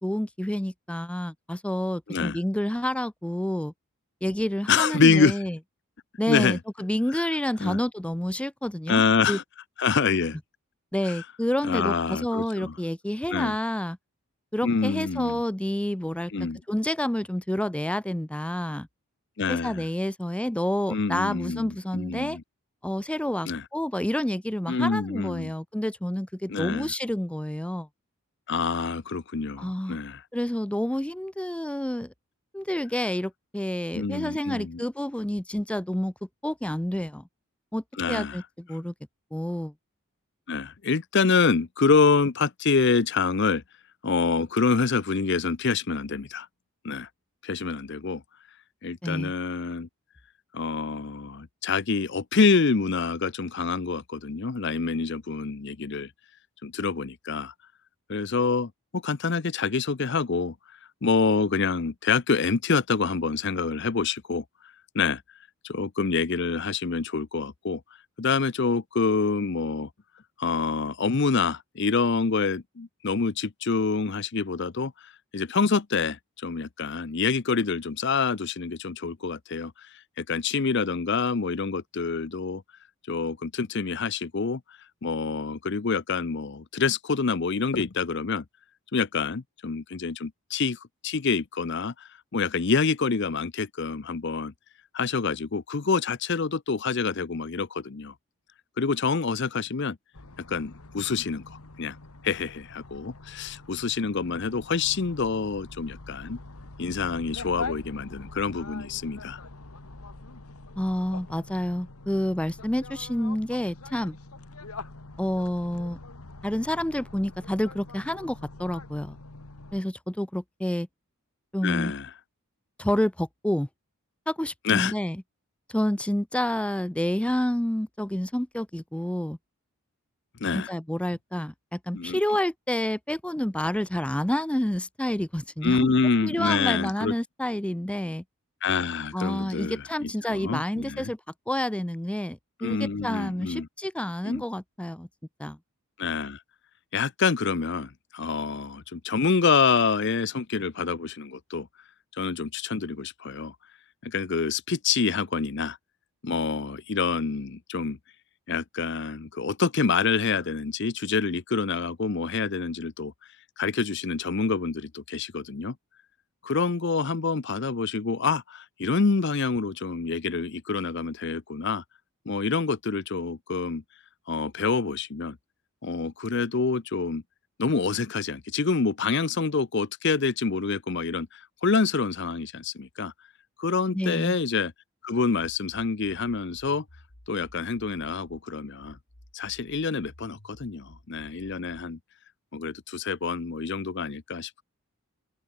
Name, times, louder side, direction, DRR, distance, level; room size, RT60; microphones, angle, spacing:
voice 1, 0.0-3.7 4.2-5.6 6.2-9.4 10.9-14.0 14.5-16.3 16.7-18.9 19.5-22.4 22.8-27.9 29.6-30.0 30.3-32.1 32.5-36.1 36.4-37.2 37.7-38.9 39.3-39.7 49.0-49.3 110.8-114.2 115.2-116.0 116.4-119.2 119.7-120.9 121.5-121.9 122.8-123.7 124.3-125.2 125.7-129.4 130.5-135.9 136.2-138.2 139.1-141.2 141.5-145.1 145.4-145.6 183.9-184.4, left 1 dB, 5° left, 0.5 m, -29 dB
voice 2, 4.7-5.4 6.3-6.6 7.6-7.8 8.9-9.4 9.8-10.4 11.1-11.2 11.6-12.7 13.3-13.6 14.6-15.4 16.3-16.6 19.4-19.8 20.9-22.4 23.4-23.6 24.7-25.5 26.5-26.9 28.5-30.2 33.9-34.8 38.0-38.4 40.5-43.6 44.0-46.5 46.8-47.1 47.4-48.2 48.8-49.9 50.5-56.1 56.6-57.5 58.1-60.5 61.0-64.4 64.9-65.2 65.6-67.8 68.2-69.9 70.4-79.7 80.2-82.6 83.1-84.6 85.0-88.4 88.9-94.5 94.9-98.1 98.8-100.0 100.4-102.0 102.2-106.4 106.8-109.4 121.6-122.1 124.6-124.9 130.4-130.7 131.9-132.2 135.6-137.1 138.6-141.1 142.6-143.7 144.2-144.4 146.0-146.4 146.9-151.7 152.2-153.5 154.0-155.8 156.2-158.0 158.5-163.1 163.6-165.7 166.4-171.8 172.3-173.8 174.3-175.4 175.8-177.2 177.6-183.1 183.6-184.7 185.0-186.8 187.3-189.0 189.3-192.0 192.5-194.6, left 5 dB, 50° left, 0.6 m, -26 dB
sound 1, 100.1-119.8, left 3 dB, 90° left, 1.8 m, -43 dB
sound 2, 185.4-188.4 188.8-191.8, left 1 dB, 75° left, 3.9 m, -54 dB
open air
head